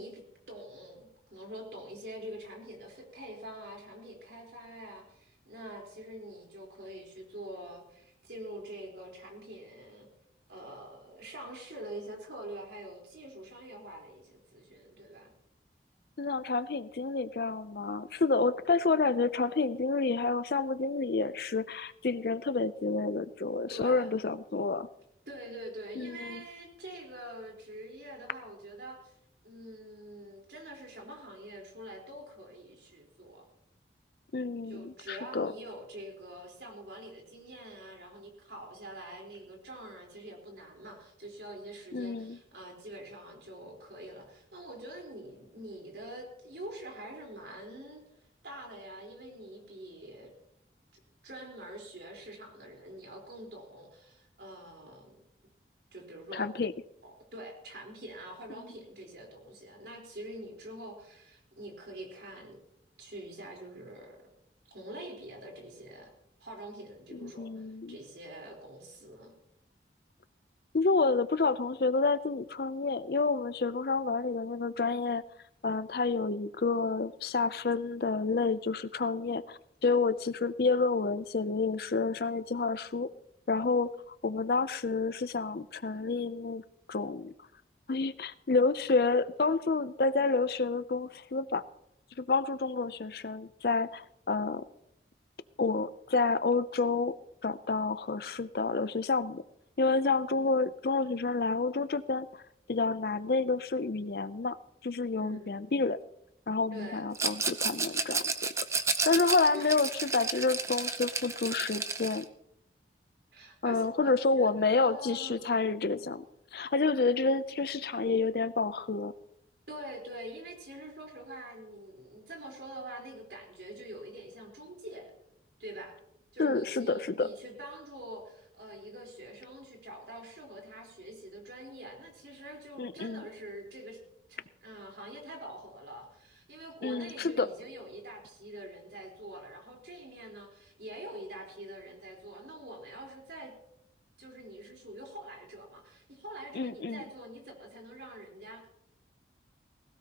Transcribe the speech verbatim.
你懂，可能说懂一些这个产品的配方啊，产品开发呀，那其实你就可以去做进入这个产品呃上市的一些策略，还有技术商业化的一些咨询，对吧？就像产品经理这样吗？是的，我但是我感觉产品经理还有项目经理也是竞争特别激烈的职位，所有人都想做。对对对，因为这个职业的话，我觉得，嗯，真的是什么行业出来都可以去做，就嗯，只要你是的。有这个项目管理的经验啊，然后你考下来那个证啊，其实也不难嘛，就需要一些时间，嗯啊、基本上就可以了。那我觉得你你的优势还是蛮大的呀，因为你比专门学市场的人你要更懂，呃，就比如说，产品。对产品啊、化妆品这些东西，那其实你之后你可以看去一下，就是同类别的这些化妆品，比如说这嗯，些公司。其实我的不少同学都在自己创业，因为我们学工商管理的那个专业，嗯、它有一个下分的类就是创业，所以我其实毕业论文写的也是商业计划书。然后我们当时是想成立那种，哎，留学帮助大家留学的公司吧，就是帮助中国学生在呃我在欧洲找到合适的留学项目。因为像中国中国学生来欧洲这边比较难的一个是语言嘛，就是有语言壁垒，然后我们想对，要帮助他们这样子的，但是后来没有去把这个东西付诸实践，嗯，或而且我者说我觉没有继续得参与这个项目，而且我觉得这个这个市场也有点饱和。对对，因为其实说实话，你你这么说的话，那个感觉就有一点像中介，对吧？就是是是的，你你是的。你去帮助呃一个学生去找到适合他学习的专业，那其实就真的嗯嗯是这个产嗯行业太饱和了，因为国嗯，内是的。就已经有一大批的人在做了，然后这一面呢也有一大批的人在做，那我们要是再就是你是属于后来者嘛，你后来者嗯嗯。你再做，你怎么才能让人家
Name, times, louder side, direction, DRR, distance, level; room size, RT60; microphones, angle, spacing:
voice 1, 0.0-10.1 10.5-15.3 23.7-24.2 25.3-29.1 29.4-33.5 34.7-48.0 48.4-50.3 51.2-55.2 55.9-56.5 57.0-62.6 63.0-64.2 64.7-66.1 66.4-69.3 105.2-105.5 106.7-107.1 109.5-109.7 113.3-115.6 119.7-125.1 125.6-125.9 126.3-134.0 134.3-143.5 144.2-148.7, right 1 dB, 75° right, 1 dB, 4.0 m, -45 dB
voice 2, 16.2-24.9 26.0-26.4 34.3-35.5 41.9-42.4 56.3-56.7 67.1-68.0 70.7-75.2 75.6-83.1 83.5-83.9 84.2-86.6 86.9-87.3 87.9-91.6 92.2-94.6 95.6-97.2 97.4-99.4 99.8-102.3 102.7-104.6 104.8-106.0 106.5-108.5 109.0-112.3 113.6-116.2 116.5-119.1 126.4-127.3 132.8-133.2 136.8-137.5 146.6-147.0, left 4 dB, 60° left, 15 dB, 0.5 m, -29 dB
Rattle, 107.1-112.2, right 4 dB, 15° right, 0.7 m, -32 dB
19.5 x 17.0 x 2.9 m, 0.80 s
head